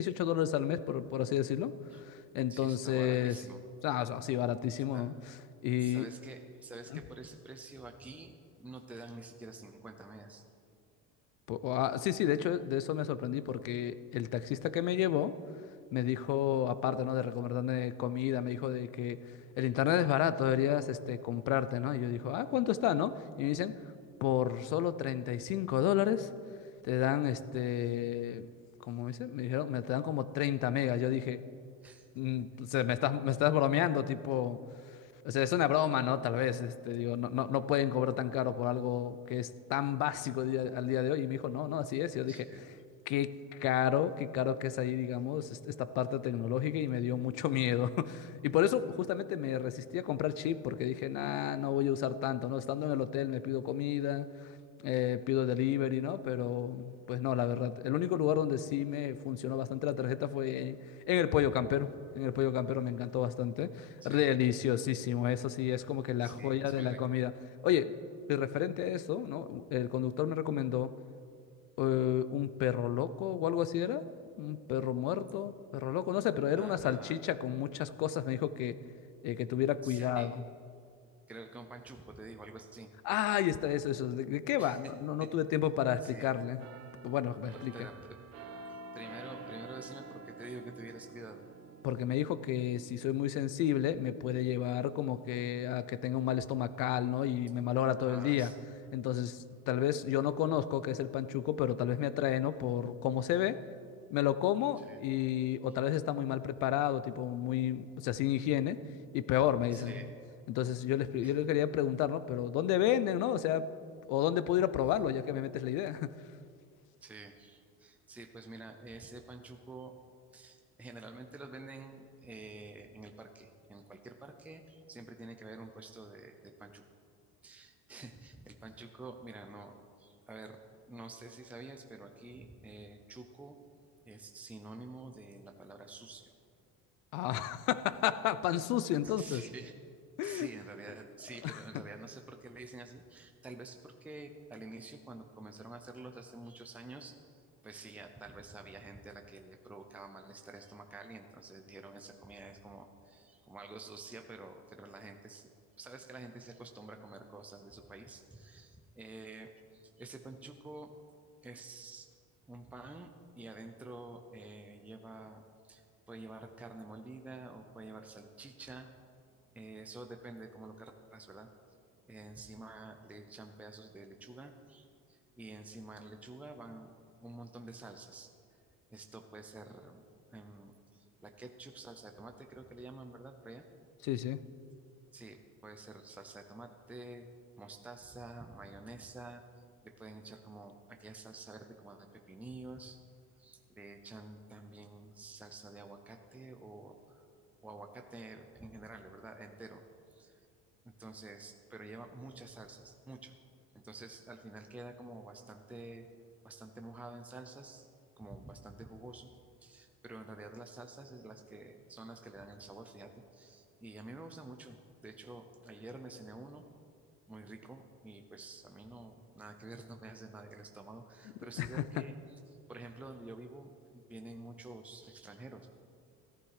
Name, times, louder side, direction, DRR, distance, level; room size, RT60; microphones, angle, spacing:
voice 1, 0.0-3.4 3.8-5.1 5.6-6.1 11.5-15.4 15.9-23.8 24.2-26.3 26.8-28.5 28.8-31.4 32.2-34.6 35.2-42.4 43.1-54.6 54.8-60.8 61.1-67.3 67.6-67.9 68.3-70.9 71.8-74.0 74.4-78.8 79.2-80.4 83.0-86.6 87.0-87.7 91.8-98.5 98.9-103.6 104.1-108.8 109.1-110.1 110.5-113.7 114.1-116.1 137.1-139.4 140.2-140.5 141.4-141.6 184.0-184.4 221.6-221.9, left 11 dB, 70° left, 16 dB, 0.7 m, -31 dB
voice 2, 2.5-3.6 4.7-5.1 5.8-10.4 19.6-19.7 29.1-29.2 31.8-32.1 42.3-42.7 64.0-64.5 66.2-67.0 76.6-77.2 79.8-80.3 81.3-82.9 84.6-84.9 85.2-85.3 86.0-86.3 87.5-88.2 88.7-91.5 98.0-98.6 104.8-105.0 105.4-105.6 109.7-110.1 111.2-111.3 117.0-119.9 120.3-126.8 127.4-130.6 130.9-133.6 134.1-136.3 139.0-139.7 140.2-155.5 155.8-160.9 161.4-162.1 162.5-168.9 169.5-171.5 172.0-176.9 177.2-178.3 178.9-180.0 180.3-183.6 185.1-187.3 187.6-189.4 189.8-193.0 193.4-197.2 197.6-200.5 200.8-203.3 203.7-206.1 206.4-207.9 208.2-209.3 209.6-216.7 217.3-225.7, right 2 dB, 5° right, 4 dB, 0.6 m, -49 dB
sound 1, 86.6-98.1 98.6-98.8, right 3 dB, 50° right, 1.2 m, -51 dB
14.5 x 13.5 x 4.9 m, 2.3 s
cardioid pair, 165°, 32 cm